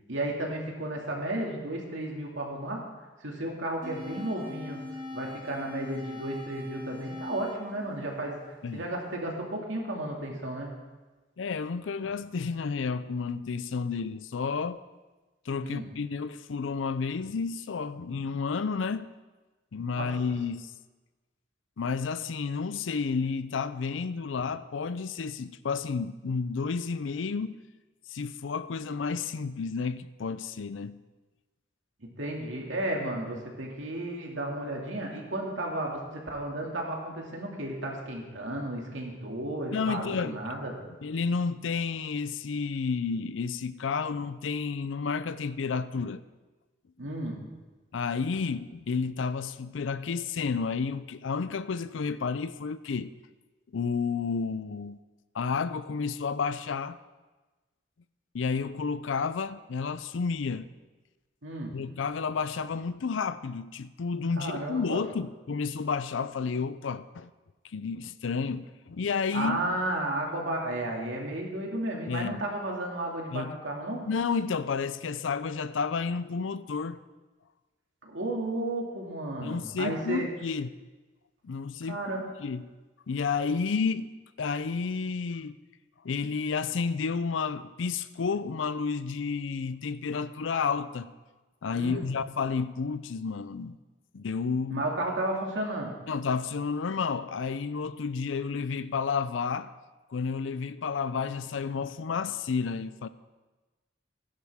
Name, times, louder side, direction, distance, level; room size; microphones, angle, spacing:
voice 1, 0.1-2.9 3.2-4.9 5.1-10.8 15.6-15.9 20.0-20.1 32.2-40.7 47.0-47.4 61.4-61.7 64.4-65.0 69.3-74.1 78.0-80.3 81.9-82.2 91.7-92.0 94.7-96.0, right 1 dB, 80° right, 2.4 m, -33 dB
sound 1, 3.8-8.9, left 2 dB, 45° right, 1.9 m, -41 dB
voice 2, 11.4-14.8 15.5-19.1 19.7-20.7 21.8-27.5 28.1-31.0 39.7-40.4 40.7-46.2 47.0-47.1 47.9-53.1 53.7-55.0 55.3-57.0 58.3-60.7 61.7-67.3 67.7-69.8 72.1-72.4 73.3-73.5 74.0-77.0 79.4-80.7 81.4-82.7 83.1-84.1 84.4-85.6 86.0-91.1 91.6-93.8 94.1-94.8 96.1-99.7 100.1-103.1, left 5 dB, 80° left, 0.5 m, -31 dB
16.5 x 10.5 x 3.6 m
head